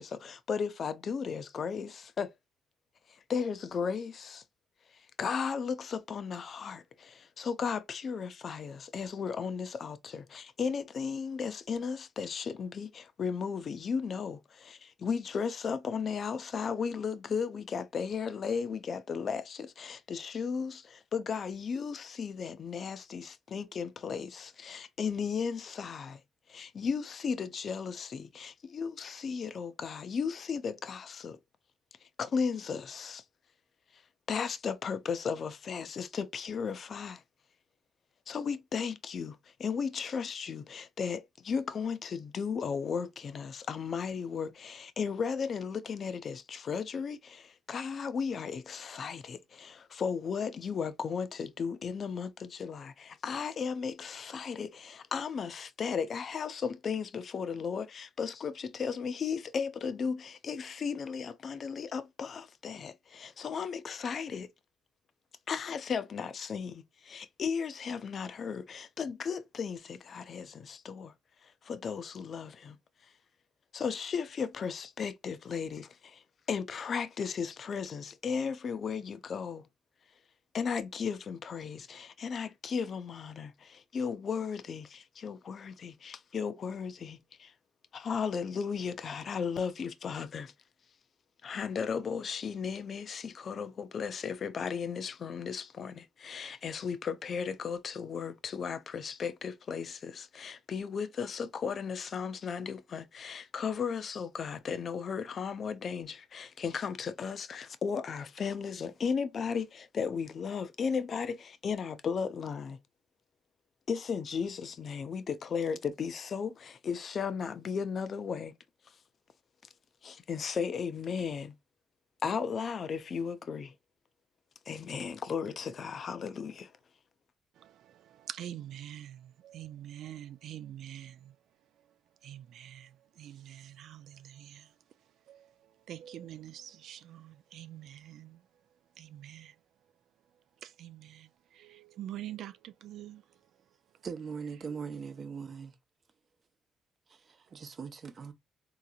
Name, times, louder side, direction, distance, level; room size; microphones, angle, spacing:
voice 1, 0.0-2.3 3.3-4.4 5.2-26.2 26.5-31.4 32.2-33.2 34.3-37.2 38.3-64.5 65.5-71.1 71.4-72.8 73.7-76.2 76.5-79.7 80.5-87.5 87.9-90.5 91.4-112.8 113.9-118.5 120.0-121.5 122.2-123.7 124.7-126.7, left 6 dB, 50° left, 0.5 m, -35 dB
voice 2, 127.6-131.3 132.2-132.9 133.2-134.7 135.3-135.5 135.9-138.4 139.0-139.5 140.6-141.3 141.5-143.2, right 11 dB, 75° right, 0.3 m, -45 dB
voice 3, 144.0-145.7 147.1-148.3, right 6 dB, 45° right, 0.7 m, -41 dB
3.8 x 2.9 x 2.3 m
cardioid pair, 90°, 0 cm